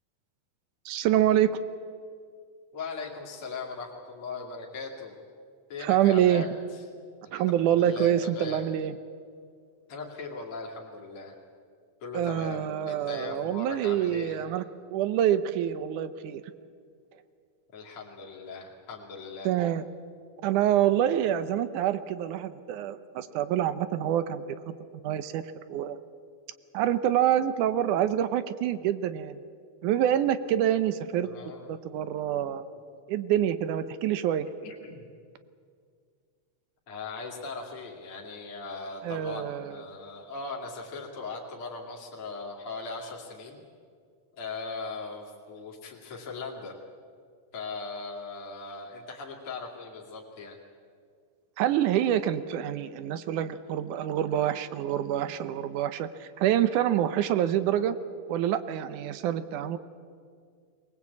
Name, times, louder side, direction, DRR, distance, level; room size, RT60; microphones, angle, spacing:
voice 1, 0.9-1.6 5.8-6.5 7.3-9.0 12.1-14.6 14.9-16.4 19.5-19.8 20.4-24.7 25.0-25.4 25.7-26.0 26.7-29.4 29.8-32.6 33.1-34.5 39.0-39.8 51.6-58.0 58.3-59.8, right 11 dB, 85° right, 12 dB, 2.3 m, -26 dB
voice 2, 2.7-5.1 5.7-6.5 6.7-6.8 7.2-8.7 9.9-11.4 12.0-14.4 17.7-19.6 31.2-31.7 32.7-32.8 34.6-35.0 36.9-43.6 44.4-46.7 47.5-50.6, left 4 dB, 45° left, -2 dB, 3.3 m, -39 dB
22.5 x 20.0 x 8.4 m, 2.2 s
omnidirectional pair, 3.5 m